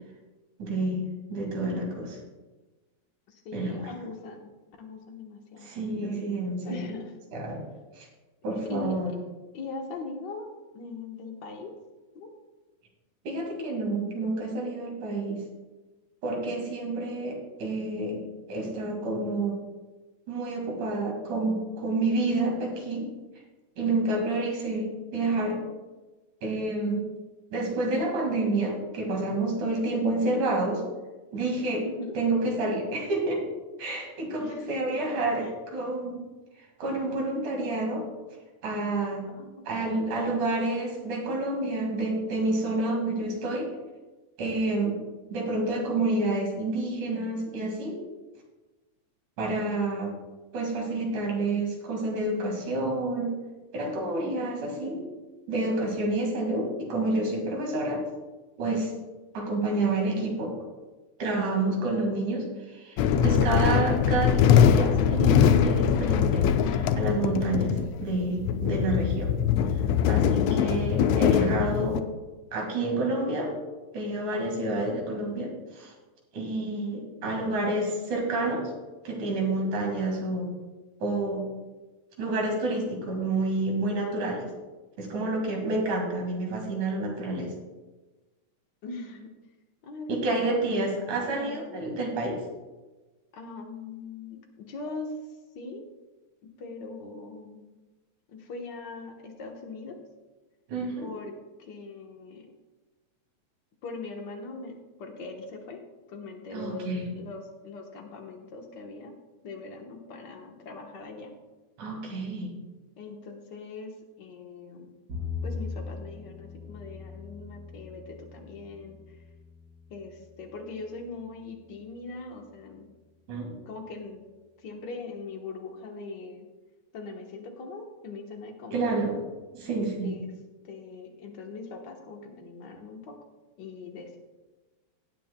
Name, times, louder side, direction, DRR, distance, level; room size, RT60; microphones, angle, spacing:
voice 1, 0.6-2.2 3.5-3.9 5.6-6.9 7.3-7.6 8.0-8.1 8.4-9.1 13.3-15.4 16.2-18.2 18.5-19.6 20.3-23.1 23.8-25.6 26.4-27.0 27.5-30.8 31.3-31.9 32.2-33.4 33.8-36.3 36.6-38.1 38.6-39.3 39.7-43.7 44.4-45.0 45.3-48.0 49.4-50.1 50.5-53.4 53.7-55.1 55.5-58.0 58.6-58.9 59.3-60.6 61.2-69.3 70.1-72.0 72.5-73.5 73.9-75.9 76.3-78.7 79.1-80.5 81.0-81.5 82.2-84.4 85.0-87.5 90.1-92.4 100.7-101.1 106.5-107.1 111.8-112.6 123.3-123.6 128.7-129.2 129.5-130.1, right 2 dB, 80° right, 1 dB, 3.5 m, -29 dB
voice 2, 3.3-4.5 4.8-5.7 6.6-7.1 8.6-9.0 9.5-10.5 10.7-11.7 12.1-12.3 31.8-32.1 34.4-35.5 39.3-39.9 54.0-54.7 61.8-62.1 88.8-89.3 89.8-90.8 91.2-91.7 93.3-95.1 95.5-95.8 96.4-97.7 98.3-100.0 101.0-101.3 101.6-102.5 103.8-105.8 106.1-109.1 109.4-111.3 113.0-114.9 115.4-119.2 119.9-122.9 123.6-124.3 124.6-126.5 126.9-129.0 130.0-130.3 130.6-133.2 133.6-134.2, left 3 dB, 50° left, 2 dB, 1.4 m, -41 dB
Banging-Slamming Metal Cupboard, 63.0-72.0, left 8 dB, 80° left, 1.6 m, -22 dB
Bowed string instrument, 115.1-121.4, left 4 dB, 30° right, 3.6 m, -40 dB
18.0 x 9.2 x 2.2 m, 1.2 s
omnidirectional pair, 3.3 m